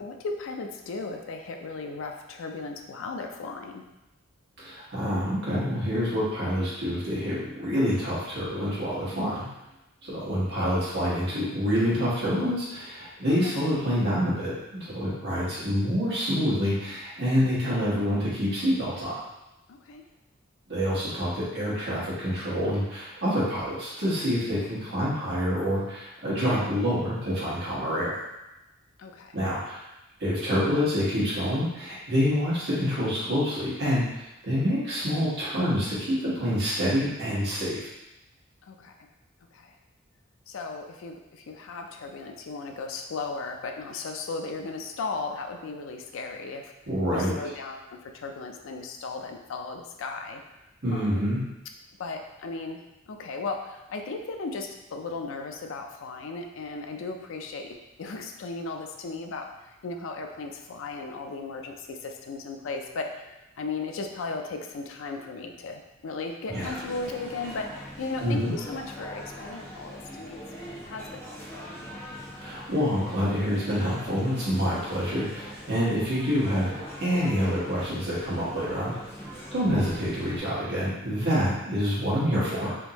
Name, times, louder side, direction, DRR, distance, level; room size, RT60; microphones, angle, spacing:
voice 1, 0.0-3.8 13.3-13.5 17.4-17.6 19.7-20.0 24.4-24.9 29.0-29.3 38.6-38.9 39.5-39.8 40.5-46.7 47.1-50.4 50.9-51.2 52.0-59.5 59.8-70.4 70.8-71.7 79.7-79.8, left 3 dB, 65° left, 4 dB, 0.4 m, -36 dB
voice 2, 4.6-9.5 10.0-19.2 20.7-28.2 29.3-29.8 30.2-37.9 46.9-47.3 50.8-51.4 66.5-66.7 68.2-68.5 72.4-78.9 79.5-82.8, equal, 55° right, -8 dB, 1.3 m, -27 dB
sound 1, 66.5-80.4, equal, 10° left, 0.6 m, -41 dB
3.5 x 2.6 x 2.9 m, 0.96 s
head